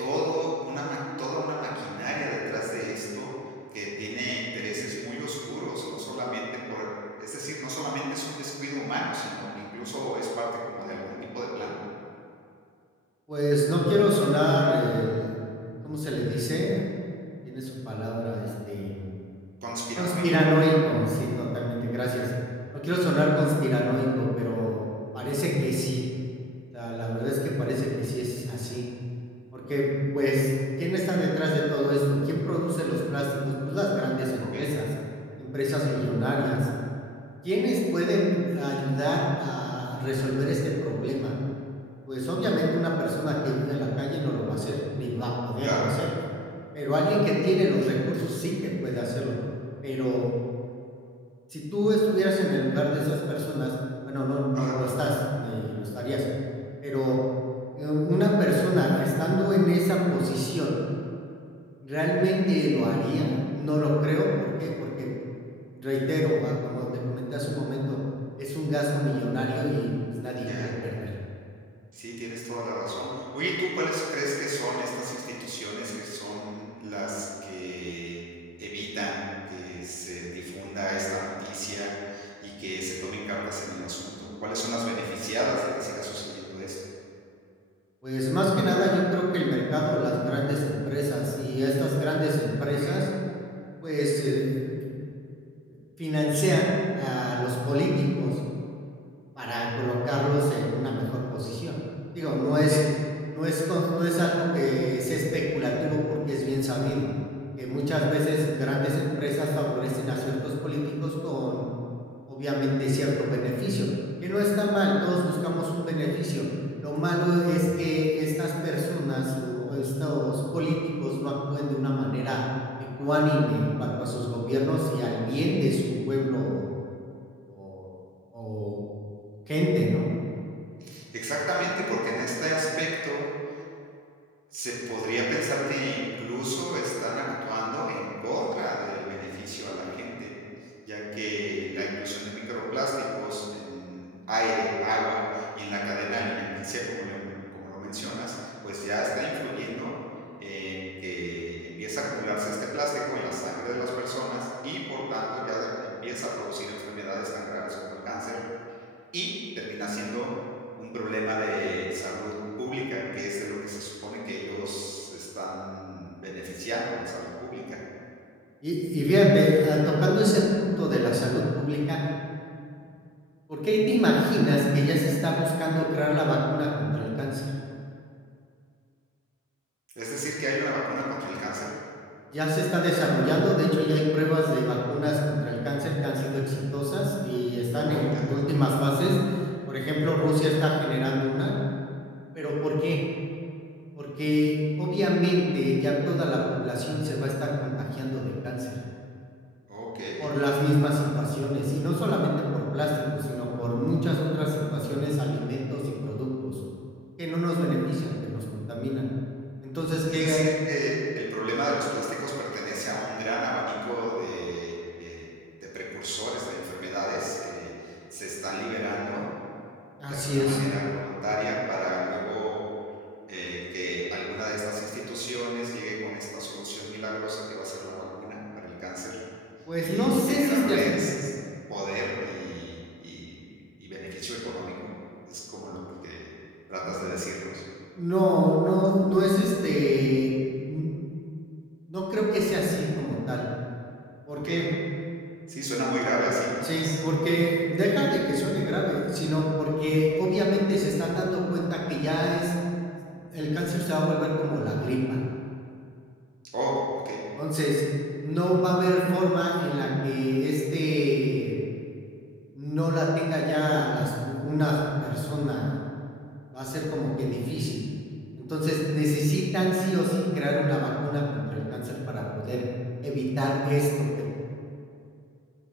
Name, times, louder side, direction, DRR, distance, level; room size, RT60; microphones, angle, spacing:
voice 1, 0.0-6.9 7.2-11.8 19.6-20.4 34.4-34.7 35.8-36.0 45.6-45.9 54.5-54.8 70.4-70.7 71.9-78.2 78.6-86.8 92.8-93.0 102.4-102.9 130.8-133.6 134.5-140.3 140.6-149.9 150.4-158.4 159.1-160.3 160.8-167.8 180.0-181.7 187.8-188.4 190.1-190.2 199.7-200.3 210.1-215.3 215.7-219.3 220.1-222.6 223.3-229.2 229.8-231.3 231.7-233.4 233.8-234.9 235.3-236.2 236.7-237.6 244.4-244.6 245.5-247.0 256.5-257.2 258.4-258.7 269.2-269.3, right 1 dB, 40° right, -3 dB, 0.6 m, -32 dB
voice 2, 13.3-15.4 15.8-16.9 17.4-19.0 20.0-22.3 22.7-24.9 25.1-26.0 26.7-28.8 29.5-30.5 30.8-34.9 35.4-36.6 37.4-41.3 42.1-46.1 46.7-49.4 49.8-50.3 51.5-53.7 54.1-56.2 56.8-57.2 57.7-60.8 61.8-65.1 65.7-68.0 68.4-71.1 88.0-93.1 93.8-95.0 96.0-98.4 99.4-101.8 102.1-102.8 103.3-107.1 107.6-111.6 112.3-113.9 114.2-116.5 116.8-122.4 122.8-126.7 127.5-127.9 128.3-128.8 129.5-130.1 168.6-172.0 173.5-177.4 182.3-191.5 192.3-193.0 194.0-198.8 200.2-206.5 207.2-209.1 209.6-210.5 220.0-220.6 229.7-230.8 236.8-237.0 237.9-241.3 241.9-243.4 244.3-244.7 246.6-252.5 253.1-255.2 257.4-257.8 258.2-261.6 262.5-265.8 266.5-267.8 268.4-272.6 273.0-274.2, equal, ahead, -7 dB, 0.7 m, -26 dB
4.4 x 2.5 x 4.7 m, 2.3 s
head